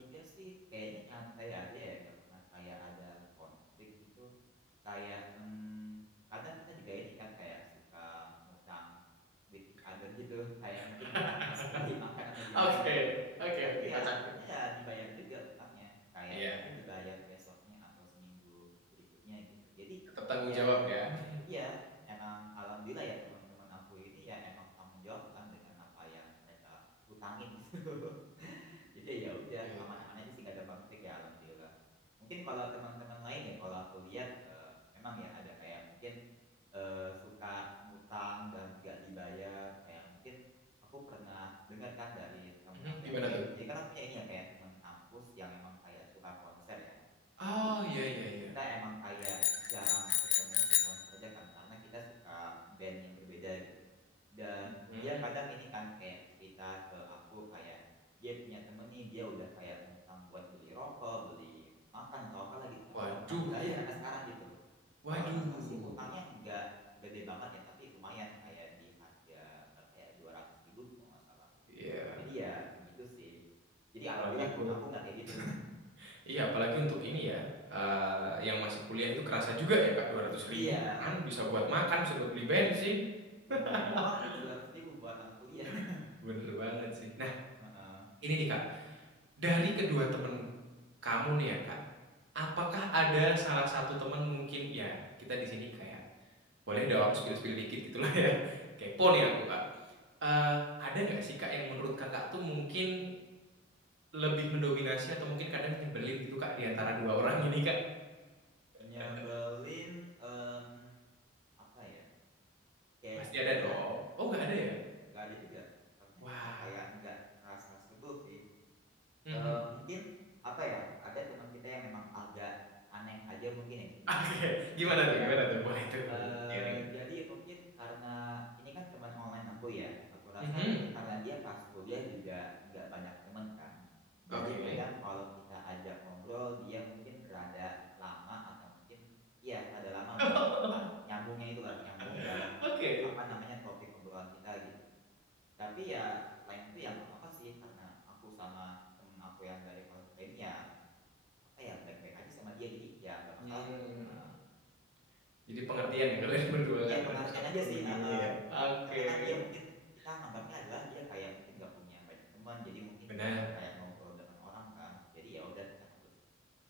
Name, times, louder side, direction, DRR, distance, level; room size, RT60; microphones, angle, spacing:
voice 1, 0.0-4.3 4.8-6.0 6.3-7.6 7.9-9.0 9.5-12.8 13.6-18.7 19.2-19.5 19.8-20.0 20.4-20.8 21.5-26.8 27.2-28.1 28.4-31.7 32.3-36.2 36.7-37.1 37.4-40.4 40.9-47.0 47.6-47.7 48.5-53.8 54.3-57.8 58.2-64.6 65.1-66.7 66.9-69.6 69.9-71.5 72.2-73.4 73.9-75.7 80.5-81.2 83.5-86.0 87.6-88.1 99.1-99.3 108.8-111.0 111.7-112.1 113.0-113.8 115.1-115.7 116.6-117.2 117.4-118.4 119.3-120.0 120.4-122.5 122.9-124.2 124.9-125.3 126.1-129.9 130.2-133.8 134.3-139.1 139.4-140.4 140.7-140.8 141.1-142.6 143.2-144.7 145.6-150.6 151.6-154.3 156.9-158.3 158.9-159.7 160.0-166.1, equal, 20° right, -4 dB, 0.7 m, -46 dB
voice 2, 10.8-11.2 12.3-13.7 16.3-16.6 20.3-21.4 29.6-29.8 42.8-43.4 47.4-48.6 54.9-55.2 62.9-63.5 65.0-66.0 71.7-72.3 74.2-74.7 75.4-75.5 76.0-80.6 81.0-83.0 83.5-84.3 85.6-85.8 86.2-86.9 87.2-87.3 88.2-89.0 89.4-90.4 91.0-91.7 92.3-96.0 96.7-99.6 100.2-103.1 104.1-107.8 113.1-114.7 116.2-116.6 119.2-119.5 124.1-126.7 130.4-130.8 134.3-134.8 140.2-140.8 142.0-143.1 153.4-154.2 155.5-156.9 157.7-159.4 163.1-163.4, right 1 dB, 75° right, -2 dB, 0.9 m, -34 dB
sound 1, 49.2-51.1, left 11 dB, 75° left, 0.3 m, -32 dB
3.4 x 2.6 x 4.5 m, 1.2 s
head